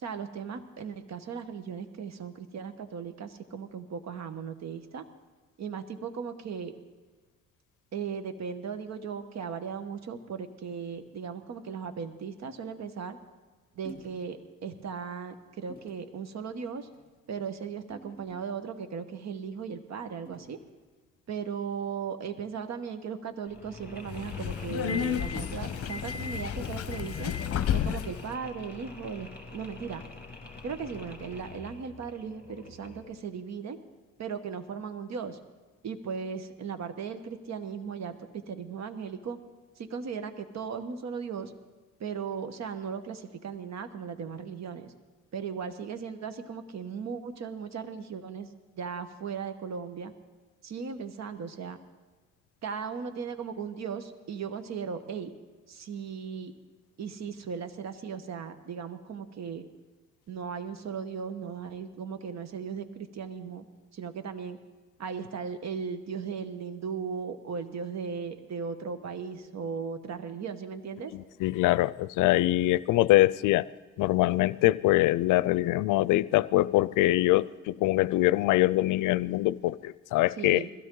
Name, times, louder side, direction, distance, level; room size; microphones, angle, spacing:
voice 1, 0.0-5.0 5.6-6.7 7.9-13.2 13.7-16.9 17.3-20.6 21.3-27.3 27.7-30.0 30.6-33.8 34.2-35.4 35.8-39.4 39.8-41.5 42.0-44.9 45.3-48.5 48.8-50.1 50.6-51.8 52.6-55.3 55.7-56.5 57.0-59.6 60.3-63.6 63.9-64.6 65.0-71.1 80.4-80.7, right 6 dB, 60° right, 1.4 m, -37 dB
sound 1, 13.8-14.3 14.8-14.9 15.7-16.1 16.8-17.1 17.9-18.8 20.3-20.8, right 3 dB, 30° right, 3.1 m, -50 dB
Mechanisms, 23.5-33.2, left 3 dB, 35° left, 2.3 m, -46 dB
Subway metro underground, 24.0-28.3, left 9 dB, 50° left, 0.9 m, -31 dB
voice 2, 71.1-73.7 74.0-80.6, left 17 dB, 85° left, 0.5 m, -24 dB
21.0 x 16.0 x 3.9 m
cardioid pair, 90°, 30 cm